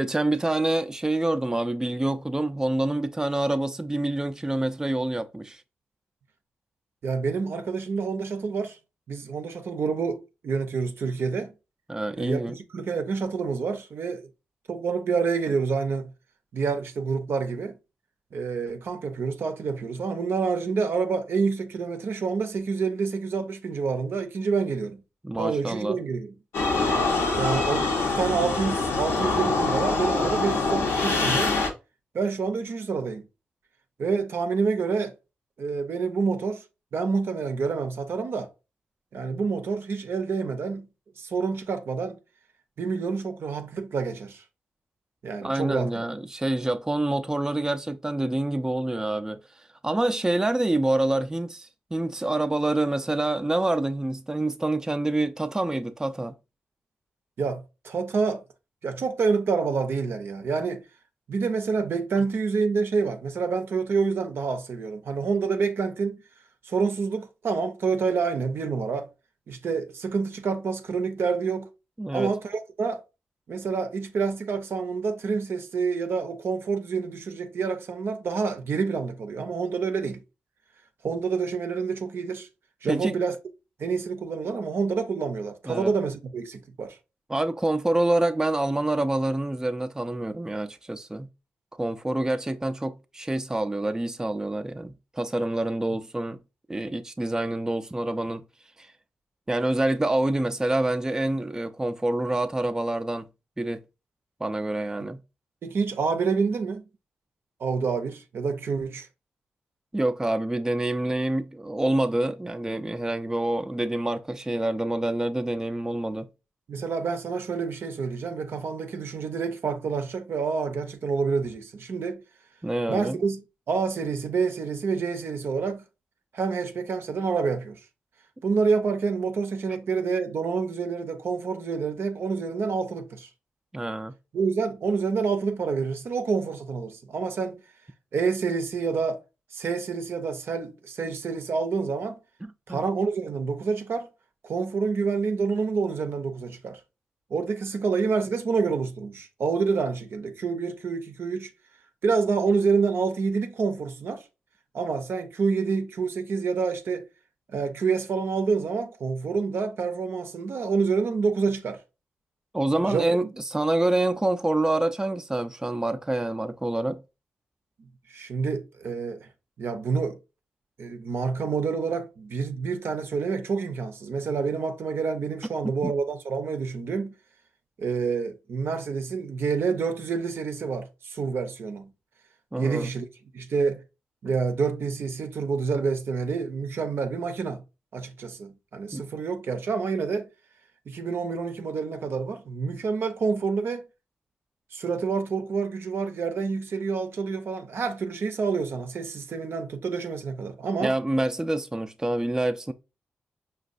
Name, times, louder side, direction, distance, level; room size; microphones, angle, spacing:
voice 1, 0.0-5.6 11.9-12.6 25.2-26.0 45.4-49.4 49.8-56.3 72.0-72.3 82.9-83.2 85.7-85.9 87.3-91.3 91.8-96.4 96.7-98.4 98.8-98.9 99.5-103.3 103.6-103.8 104.4-105.2 109.9-116.3 122.6-123.2 133.7-134.1 142.4-142.8 162.5-167.0 175.8-175.9 182.5-182.9 188.9-189.0 200.8-202.7, right 1 dB, 15° right, 0.4 m, -27 dB
voice 2, 7.0-8.8 9.1-11.5 12.2-14.3 14.7-16.1 16.5-17.8 18.3-25.0 25.4-26.3 27.4-31.5 32.1-33.2 34.0-35.1 35.6-36.6 36.9-38.5 39.1-40.9 41.2-42.2 42.8-44.4 45.2-45.9 57.4-58.4 58.8-60.8 61.3-66.2 66.6-69.1 69.5-71.7 72.1-73.0 73.5-80.2 81.0-82.5 82.8-83.4 83.8-87.0 105.6-106.8 107.6-109.1 116.7-122.2 122.9-125.8 126.3-127.8 128.4-133.3 134.3-137.6 138.1-139.2 139.5-142.2 142.7-144.1 144.4-146.8 147.3-151.5 152.0-154.2 154.7-157.1 157.5-161.8 162.9-163.0 168.1-169.2 169.6-170.2 170.8-177.1 177.8-181.9 182.6-183.1 183.3-183.8 184.2-187.6 187.9-190.3 190.9-193.8 194.7-200.9, right 5 dB, 70° right, 0.5 m, -28 dB
sound 1, 26.5-31.7, left 3 dB, 80° left, 0.7 m, -24 dB
5.2 x 2.3 x 2.5 m
supercardioid pair, 45°, 4 cm